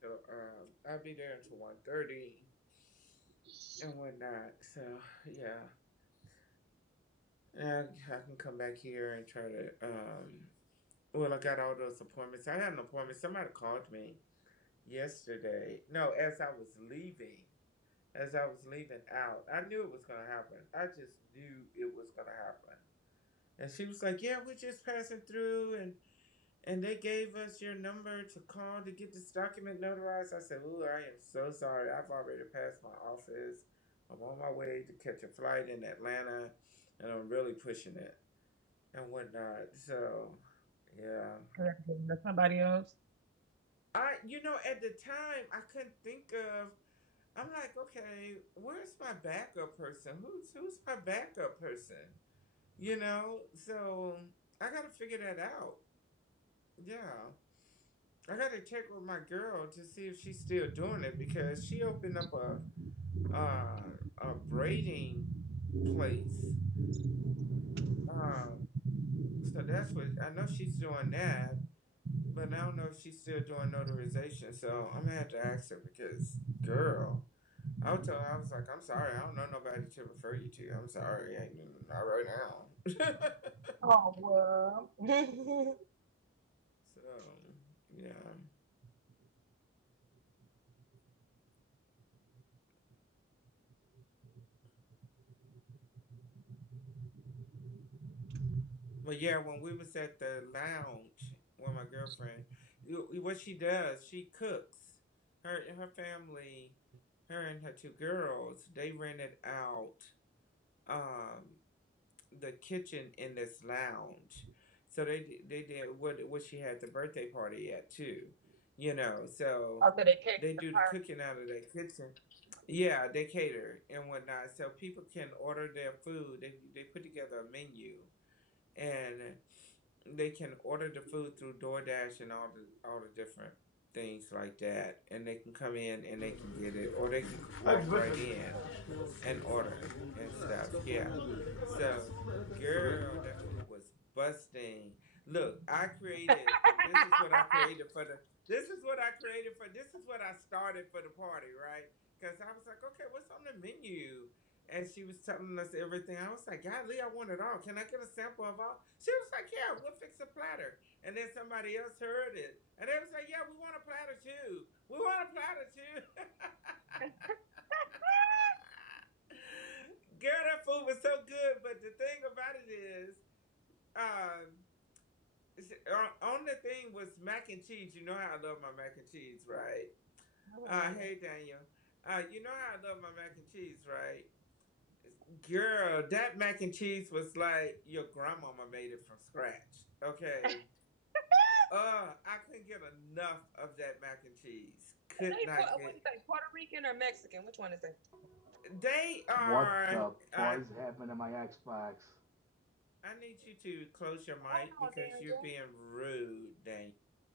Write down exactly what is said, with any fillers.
So um, I'll be there until one thirty and whatnot. So yeah, and I can come back here and try to. Um, well, I got all those appointments. I had an appointment. Somebody called me yesterday. No, as I was leaving. As I was leaving out, I knew it was going to happen. I just knew it was going to happen. And she was like, yeah, we're just passing through, and and they gave us your number to call to get this document notarized. I said, ooh, I am so sorry. I've already passed my office. I'm on my way to catch a flight in Atlanta, and I'm really pushing it and whatnot. So, yeah. That's somebody else? I, you know, at the time, I couldn't think of, I'm like, okay, where's my backup person? Who's who's my backup person? You know, so I got to figure that out. Yeah. I got to check with my girl to see if she's still doing it, because she opened up a uh, a braiding place. Um, so that's what, I know she's doing that, but I don't know if she's still doing notarization. So I'm going to have to ask her, because, girl, I was, I was like, I'm sorry, I don't know nobody to refer you to. I'm sorry, I, not right now. Oh, well. So, yeah. But yeah, when we was at the lounge with my girlfriend, you- what she does, she cooks. Her her family, her and her two girls, they rented out um the kitchen in this lounge. So they d- they did what what she had the birthday party at too, you know. So Okay, they came they to the do the party. cooking out of their kitchen. Yeah, they cater and whatnot, so people can order their food. They they put together a menu, and they can order the food through DoorDash and all the all the different things like that, and they can come in and they can get it, or they can walk right in and order and stuff. Yeah. So, girl, that food was busting. Look, I created. This is what I created for the. This is what I created for. This is what I started for the party, right? Because I was like, okay, what's on the menu? And she was telling us everything. I was like, golly, I want it all. Can I get a sample of all? She was like, yeah, we'll fix a platter. And then somebody else heard it. And they was like, yeah, we want a platter too. We want a platter too. Girl, that food was so good. But the thing about it is, um, s- on on the thing was mac and cheese. You know how I love my mac and cheese, right? Uh, hey, Daniel. Uh, you know how I love my mac and cheese, right? Girl, that mac and cheese was like your grandmama made it from scratch. Okay. Uh, I couldn't get enough of that mac and cheese. Could They, not Pu- what get. you say, Puerto Rican or Mexican? Which one is it? They What are. the Uh, fuzz happened to my Xbox? I need you to close your Hold mic on, because you're Daniel. being rude, Daniel.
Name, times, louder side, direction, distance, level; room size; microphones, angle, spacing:
voice 1, 0.0-2.5 3.8-5.7 7.5-10.5 11.1-14.2 14.9-17.4 18.1-21.1 21.3-22.8 23.6-25.9 26.7-33.5 34.1-36.5 37.0-38.1 38.9-40.4 40.9-41.5 43.9-46.7 47.4-52.1 52.8-54.3 54.6-55.8 56.8-57.4 58.3-62.6 63.3-65.3 65.9-66.3 68.1-68.6 69.4-71.6 72.3-76.2 76.6-77.2 77.8-83.7 87.0-88.5 99.0-101.3 101.6-102.4 102.8-104.6 105.4-106.7 107.3-110.1 110.9-111.5 112.3-114.4 114.9-118.3 118.8-119.9 120.4-122.4 122.7-128.1 128.8-129.7 130.0-133.5 133.9-138.6 139.2-141.2 141.7-142.2 142.5-143.8 144.2-144.9 145.3-148.2 148.5-151.9 152.2-154.2 154.7-158.7 159.0-160.7 161.0-162.5 162.8-164.6 164.9-167.3 168.4-169.0 169.3-173.1 173.9-174.6 175.6-179.9 180.6-181.6 182.0-184.2 185.0-190.7 191.7-194.8 195.1-195.9 198.6-200.1 200.3-200.6 203.0-206.9, left 3 dB, 45° left, 1.3 m, -41 dB
voice 2, 3.5-3.9 41.6-42.8 61.1-61.8 62.5-63.5 64.2-68.6 68.8-71.4 72.1-72.9 73.6-74.2 74.9-75.2 76.2-77.2 77.6-78.0 79.8-79.9 80.7-80.8 83.8-85.8 96.7-97.1 97.3-99.1 101.7-102.3 119.8-120.4 120.7-120.9 138.5-138.7 146.3-147.7 167.0-167.1 167.7-168.6 180.5-180.9 190.4-190.6 191.3-191.7 195.3-197.9 204.5-205.5, right 5 dB, 55° right, 0.4 m, -33 dB
sound 1, 136.2-143.7, left 4 dB, 90° left, 0.8 m, -39 dB
voice 3, 198.1-198.8 199.4-200.1 200.4-202.1, equal, 15° right, 1.6 m, -40 dB
8.6 x 6.0 x 5.2 m
head